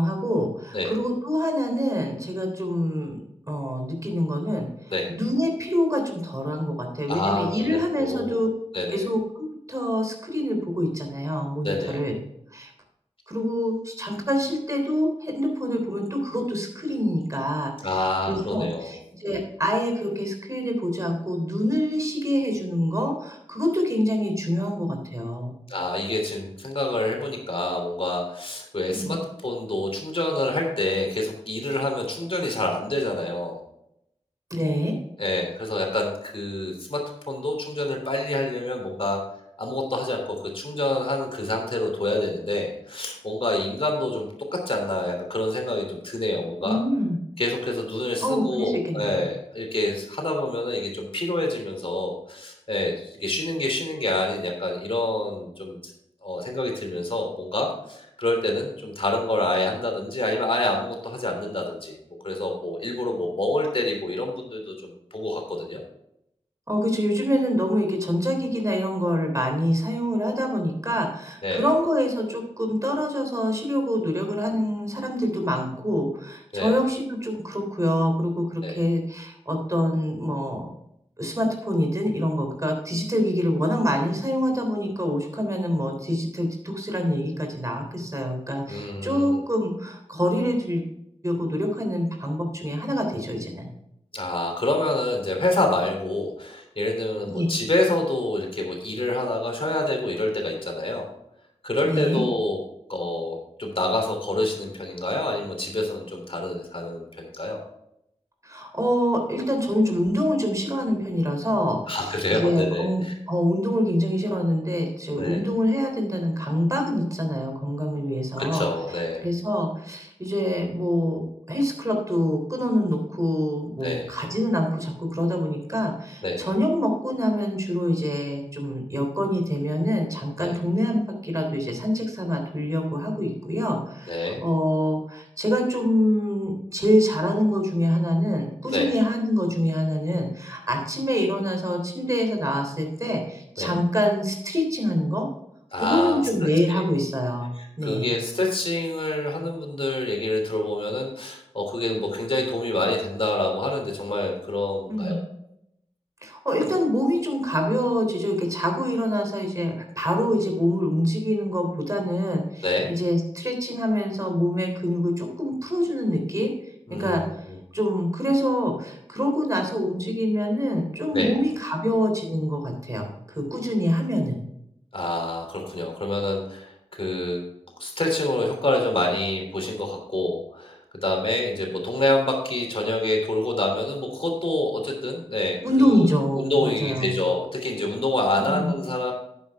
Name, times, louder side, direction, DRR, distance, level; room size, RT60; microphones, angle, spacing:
voice 1, 0.0-8.5 8.9-12.2 12.5-12.7 13.3-25.5 28.9-29.1 34.5-35.0 46.6-47.2 48.2-49.2 66.7-80.7 81.2-90.8 91.2-93.7 97.3-97.5 101.8-102.2 108.4-145.3 145.8-148.2 154.9-155.2 156.2-166.5 166.9-167.4 167.7-174.4 185.6-187.3 188.4-188.7, equal, 30° right, 3 dB, 3.5 m, -25 dB
voice 2, 7.1-8.4 8.7-9.0 11.6-12.0 17.8-18.9 25.7-29.2 29.4-33.6 35.2-37.0 37.3-39.2 39.6-44.3 44.5-46.8 47.4-55.8 56.2-61.9 62.2-65.8 71.4-71.7 76.5-76.8 78.6-78.8 88.7-89.4 94.1-101.1 101.6-102.6 102.9-107.6 111.9-113.1 115.2-115.4 118.4-119.2 123.8-124.1 126.2-126.5 130.4-130.5 134.1-134.4 138.7-138.9 143.6-143.7 145.7-146.8 147.6-155.2 162.6-162.9 166.9-167.3 171.1-171.4 174.9-177.4 177.8-186.1 186.3-189.1, left 2 dB, 55° left, 3 dB, 3.3 m, -27 dB
11.0 x 9.3 x 3.6 m, 0.77 s
wide cardioid pair, 55°, 11 cm